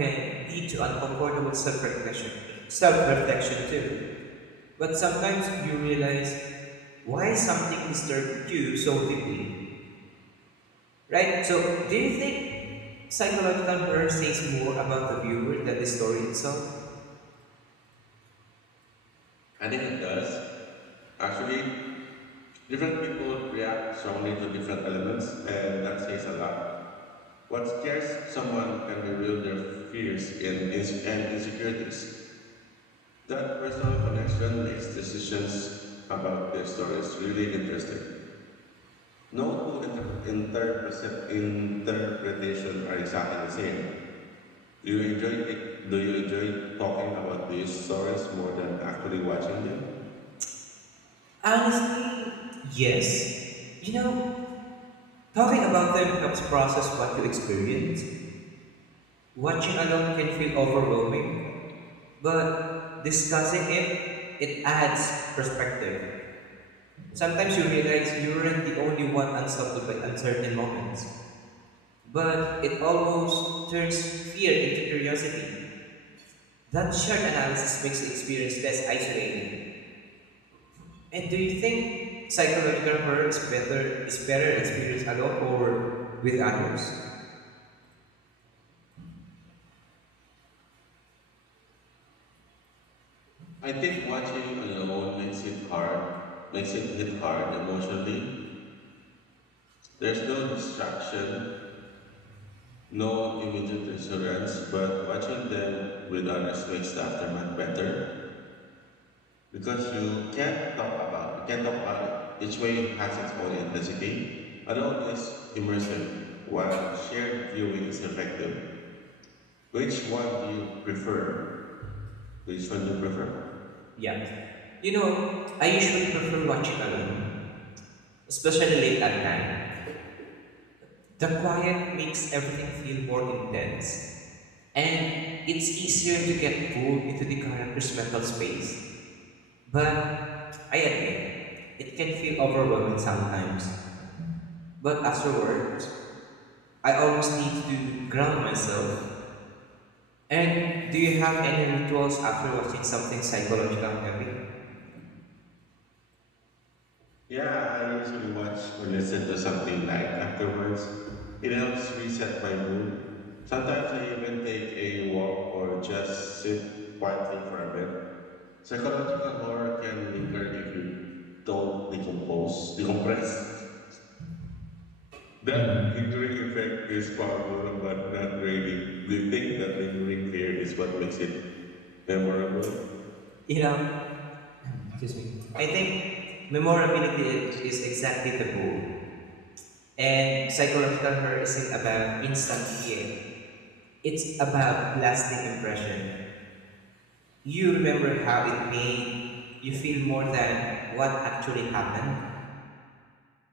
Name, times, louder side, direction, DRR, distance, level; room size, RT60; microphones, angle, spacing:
voice 1, 0.0-2.3 2.7-3.9 4.8-6.3 7.0-9.5 11.1-12.6 13.1-16.6 33.8-34.0 34.3-34.4 51.4-52.3 52.6-53.3 53.8-54.2 55.3-57.9 59.3-61.4 62.2-62.5 63.0-63.8 64.4-65.1 65.4-65.9 67.0-71.0 72.0-73.4 73.7-75.5 76.7-79.5 80.8-80.9 81.1-81.8 82.3-85.8 86.2-86.9 89.0-89.1 124.0-124.1 124.8-125.2 125.6-127.3 128.3-129.5 129.7-130.0 131.2-134.0 134.7-135.1 135.5-138.7 139.7-140.0 140.7-141.1 142.0-143.7 144.0-144.3 144.8-145.9 146.8-148.9 150.3-150.6 150.8-154.4 154.7-155.0 161.1-161.2 170.2-170.3 174.2-174.3 175.1-175.2 175.5-175.8 183.5-183.8 184.6-185.2 185.5-185.9 186.5-188.9 190.0-193.1 194.0-194.1 194.4-196.1 197.4-199.1 199.6-200.6 200.9-202.2, right 4 dB, 85° right, -3 dB, 3.3 m, -26 dB
voice 2, 19.6-20.4 21.2-21.8 22.7-26.6 27.5-29.6 29.9-32.1 33.3-35.7 36.1-38.1 39.3-43.9 44.8-49.9 70.0-70.1 93.6-96.1 96.5-98.2 100.0-101.4 102.9-108.0 109.5-112.1 112.4-114.2 114.7-116.1 116.5-118.6 119.7-121.4 122.5-123.3 145.4-145.5 157.3-160.9 161.4-163.0 163.5-166.6 167.0-167.9 168.6-170.9 171.4-173.5 175.4-181.3 182.1-182.8 187.5-187.6, left 2 dB, 70° left, -3 dB, 3.4 m, -30 dB
18.5 x 12.0 x 5.0 m, 2.1 s
cardioid pair, 110°, 17 cm